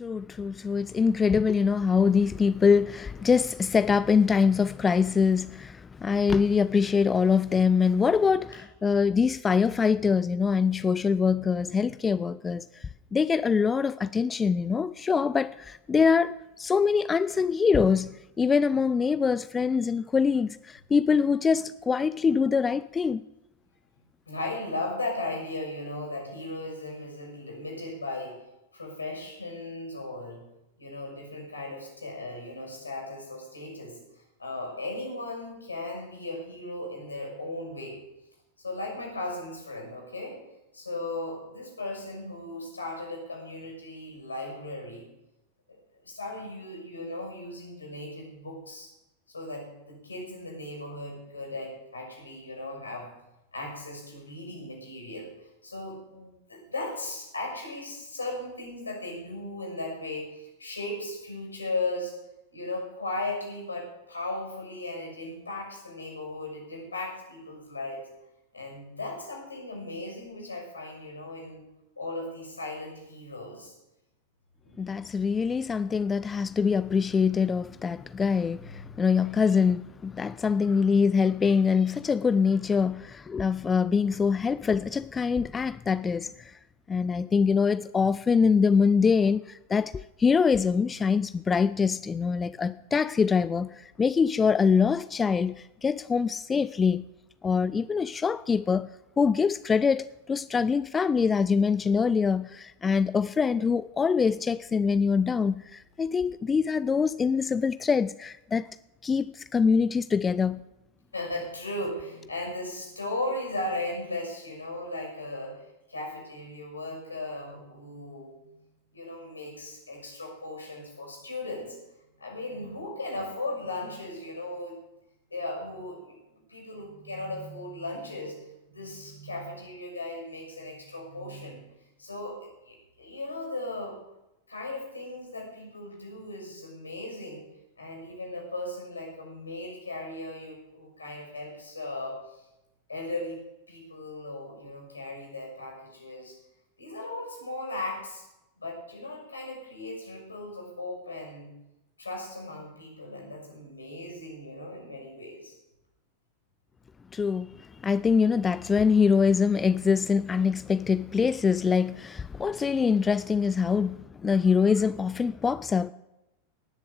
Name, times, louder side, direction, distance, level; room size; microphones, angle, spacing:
voice 1, 0.0-23.2 74.8-86.6 86.9-97.1 97.4-98.9 99.2-108.7 109.0-110.6 157.1-165.9, left 5 dB, 15° left, 0.4 m, -24 dB
voice 2, 24.3-28.4 28.7-30.4 30.8-34.0 34.4-38.0 38.6-40.4 40.7-45.0 46.0-48.9 49.3-53.1 53.5-55.3 55.6-62.1 62.5-68.1 68.5-71.6 72.0-73.7 74.6-74.8 111.1-118.6 118.9-121.8 122.2-124.8 125.3-126.2 126.5-131.7 132.0-134.0 134.5-137.4 137.8-142.4 142.9-143.4 143.7-146.4 146.8-148.3 148.6-151.5 152.0-155.6, left 2 dB, 80° left, 6.3 m, -37 dB
18.5 x 7.2 x 8.2 m
figure-of-eight pair, 90°, 0 cm